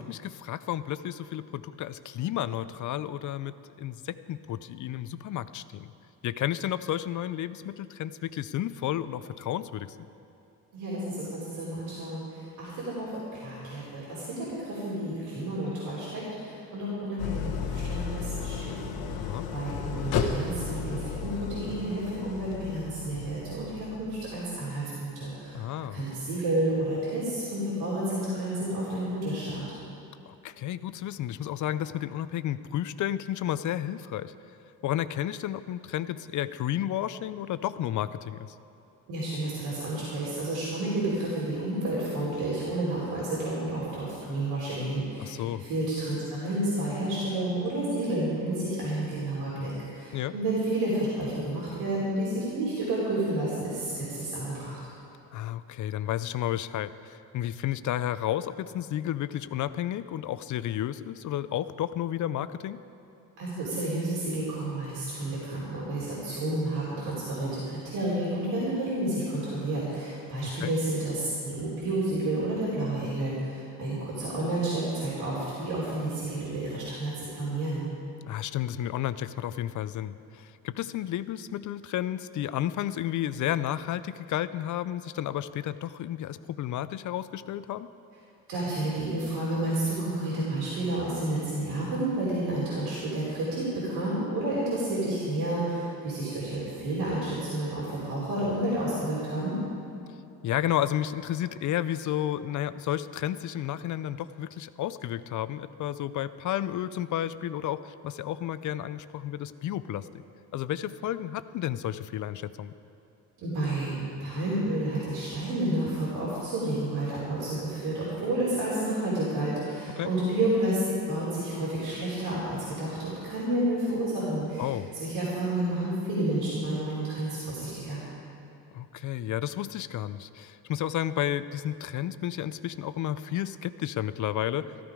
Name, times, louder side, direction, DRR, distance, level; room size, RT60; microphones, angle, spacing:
voice 1, 0.0-5.9 6.2-10.0 19.2-19.4 25.5-26.0 30.3-34.3 34.8-38.5 45.2-45.6 50.1-50.3 55.3-62.8 70.6-70.7 78.2-87.9 100.4-110.1 110.5-112.7 120.0-120.1 124.6-124.9 128.7-134.8, left 12 dB, 50° left, 14 dB, 0.5 m, -32 dB
voice 2, 10.7-25.6 25.9-29.6 39.1-54.8 63.4-77.8 88.5-99.6 113.4-120.8 121.1-128.0, right 1 dB, 80° right, -7 dB, 3.8 m, -30 dB
Idling, 17.2-24.2, left 6 dB, 75° left, 1.2 m, -34 dB
13.5 x 12.5 x 4.9 m, 2.8 s
cardioid pair, 95°, 38 cm